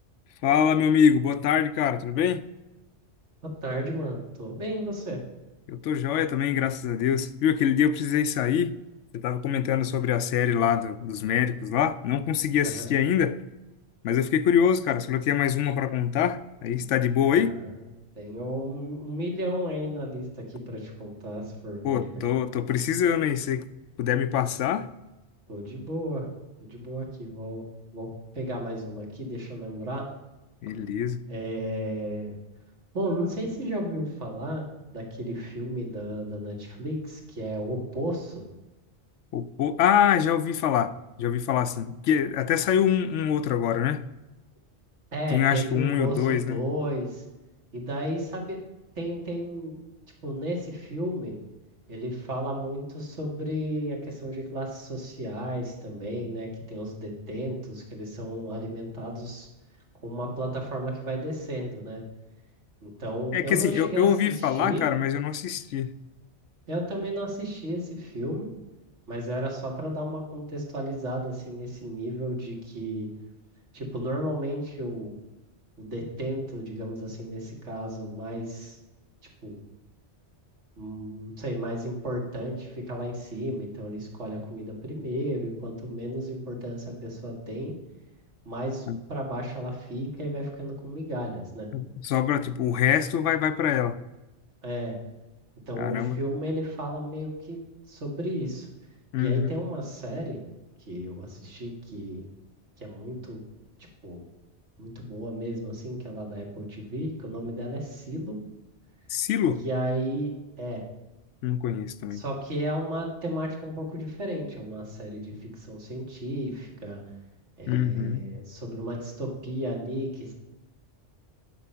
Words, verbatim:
Fala, meu amigo. Boa tarde, cara. Tudo bem? Boa tarde, mano. Tô bem, e você? Eu tô joia também, graças a Deus. Viu, aquele dia eu precisei sair. Você tava comentando sobre a série lá do- dos médicos lá. Não consegui assistir Aham, ainda, mas eu fiquei curioso, cara. Você falou que tinha mais uma para contar. Aí está de boa aí? aham. Tenho um, um milhão aí na lista aqui pra te contar, se for Pô, ver. tô, tô precisando aí. Se puder me passar. Tô de boa, tô de boa aqui. Vou, vou pegar mais uma aqui, deixa eu lembrar. Beleza. É... Bom, não sei se você já ouviu falar daquele filme da, da Netflix que é O Poço. O- o- Ah, já ouvi falar. Já ouvi falar assim. Que até saiu um, um outro agora, né? Tem É, acho que o teve o um e o Poço dois, né? dois. E daí, sabe, tem, tem, tipo, nesse filme, ele fala muito sobre a questão de classes sociais também, né? Que tem os detentos, que eles são alimentados com uma plataforma que vai descendo, né? Então, É que eu assim, não eu, cheguei a eu ouvi falar, cara, assistir, mas eu não assisti. eu também não assisti esse filme, mas era só para dar uma contextualizada, assim, nesse nível de que, tipo, normalmente o o detento, digamos assim, nesse caso, mais, tipo, hum, não sei, mais importante fica lá em cima, então ele escolhe a comida primeiro, e quanto menos importância a pessoa tem, mais para baixo ela fica e vai ficando com migalhas, né? Sobra, tipo, o resto vai, vai para ela. É, então o Caramba. filme ele fala meio que sobre isso. E aí tem Uhum. uma série que eu assisti que, que é muito, tipo, muito boa mesmo, assim, que é lá da Apple T V, que o nome dela é Silo. Silo? E aí, é. Não conheço também. Só que é uma temática um pouco diferente. É uma série de ficção científica, Uhum. é, sobre uma distopia ali que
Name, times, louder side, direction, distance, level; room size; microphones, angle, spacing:
voice 1, 0.4-2.4 5.7-8.7 9.1-13.4 14.0-17.5 21.8-23.7 24.0-24.9 30.6-31.2 39.3-44.0 45.3-46.6 63.3-65.9 88.9-89.0 91.7-94.0 95.8-96.2 99.1-99.5 109.1-109.6 111.4-112.2 117.7-118.2, left 8 dB, 90° left, 0.9 m, -24 dB
voice 2, 3.6-5.2 12.6-12.9 16.8-16.9 17.4-17.7 18.2-22.3 25.5-26.3 26.6-27.6 27.9-28.1 28.3-30.1 31.3-32.3 32.9-34.6 34.9-38.4 45.1-47.2 47.7-48.6 48.9-49.8 50.2-51.3 51.9-59.5 60.0-62.0 62.8-64.8 66.7-68.5 69.1-73.1 73.7-75.2 75.8-78.8 79.4-79.6 80.8-87.7 88.4-91.7 94.6-95.0 95.7-97.6 97.9-98.7 99.2-100.4 100.9-102.2 102.8-103.4 104.0-104.2 104.8-108.4 109.5-110.3 110.6-110.8 112.1-117.0 117.6-120.3, equal, 85° right, 2.5 m, -33 dB
10.5 x 6.1 x 5.6 m
omnidirectional pair, 1.2 m